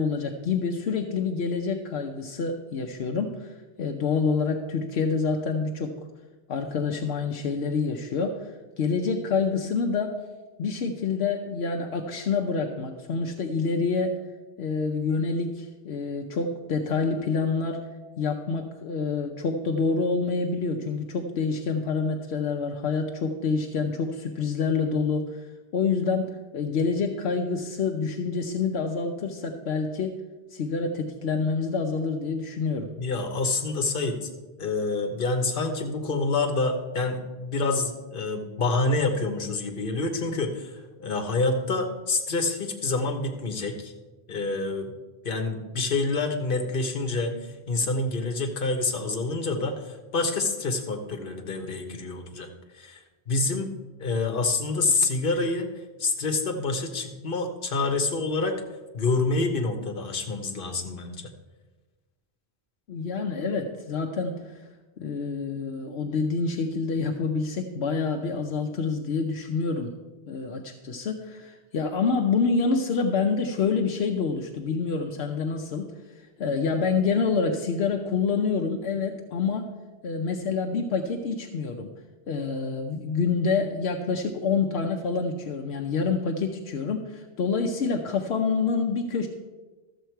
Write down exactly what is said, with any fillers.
olacak gibi sürekli bir gelecek kaygısı yaşıyorum. E, doğal olarak Türkiye'de zaten birçok arkadaşım aynı şeyleri yaşıyor. Gelecek kaygısını da bir şekilde yani akışına bırakmak, sonuçta ileriye e, yönelik e, çok detaylı planlar yapmak e, çok da doğru olmayabiliyor. Çünkü çok değişken parametreler var. Hayat çok değişken, çok sürprizlerle dolu. O yüzden e, gelecek kaygısı düşüncesini de azaltırsak belki sigara tetiklenmemiz de azalır diye düşünüyorum. Ya aslında Sait, e, yani sanki bu konularda yani biraz e, bahane yapıyormuşuz gibi geliyor. Çünkü e, hayatta stres hiçbir zaman bitmeyecek. E, yani bir şeyler netleşince, insanın gelecek kaygısı azalınca da başka stres faktörleri devreye giriyor olacak. Bizim e, aslında sigarayı stresle başa çıkma çaresi olarak görmeyi bir noktada aşmamız lazım bence. Yani evet zaten e, o dediğin şekilde yapabilsek bayağı bir azaltırız diye düşünüyorum e, açıkçası. Ya ama bunun yanı sıra bende şöyle bir şey de oluştu. Bilmiyorum sende nasıl? E, ya ben genel olarak sigara kullanıyorum evet ama e, mesela bir paket içmiyorum. E, günde yaklaşık on tane falan içiyorum. Yani yarım paket içiyorum. Dolayısıyla kafamın bir köşesinde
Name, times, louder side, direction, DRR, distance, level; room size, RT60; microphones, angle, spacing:
voice 1, 0.0-5.9 6.5-10.2 10.6-14.2 14.6-17.9 18.2-30.2 30.5-32.9 62.9-64.7 65.0-69.9 70.3-79.7 80.0-81.9 82.3-89.3, left 4 dB, 80° left, 3 dB, 1.0 m, -27 dB
voice 2, 33.0-34.3 34.6-43.9 44.3-44.9 45.2-52.5 52.7-53.0 53.3-53.7 54.0-55.7 56.0-58.6 58.9-61.2, left 3 dB, 55° left, 5 dB, 1.3 m, -27 dB
13.0 x 7.2 x 4.5 m, 1.2 s
omnidirectional pair, 1.1 m